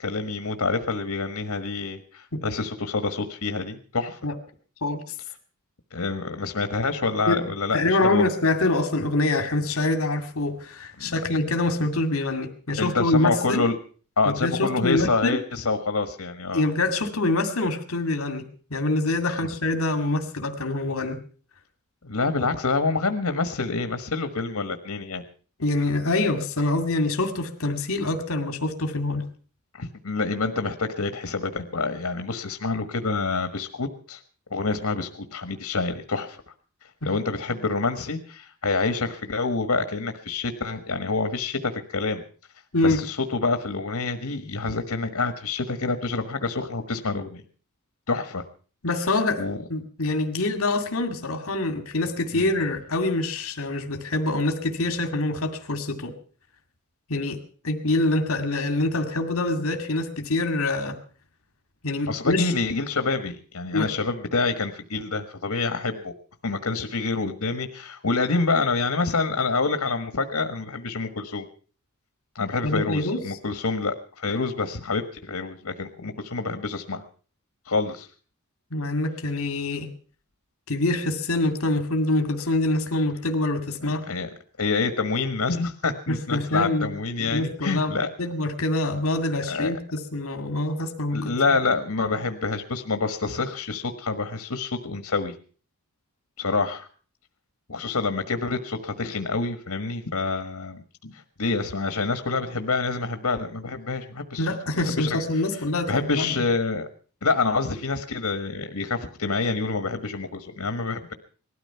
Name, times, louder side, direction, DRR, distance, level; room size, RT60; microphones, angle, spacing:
voice 1, 0.0-4.2 5.9-8.2 11.0-11.1 12.8-13.8 14.2-16.6 19.3-19.4 22.0-25.2 29.8-34.2 34.5-36.4 37.0-42.2 42.8-47.4 48.1-48.4 49.4-49.6 52.3-52.5 62.1-66.1 66.4-71.5 72.3-77.0 77.6-78.1 83.8-84.3 84.6-88.1 89.5-89.7 91.1-95.3 96.4-96.9 97.7-100.8 101.1-104.5 104.8-105.2 105.9-106.9 107.2-111.1, left 3 dB, 90° left, 8 dB, 1.5 m, -27 dB
voice 2, 7.7-13.6 14.3-15.4 16.5-21.2 25.6-29.2 37.0-37.1 42.7-43.0 48.8-49.4 49.7-56.1 57.1-61.0 61.8-62.5 63.7-63.9 72.6-73.2 78.7-79.9 80.7-84.0 86.1-86.9 87.2-87.9 88.2-91.4 104.4-106.3, left 2 dB, 70° left, 7 dB, 2.1 m, -25 dB
19.5 x 13.0 x 5.7 m, 0.41 s
head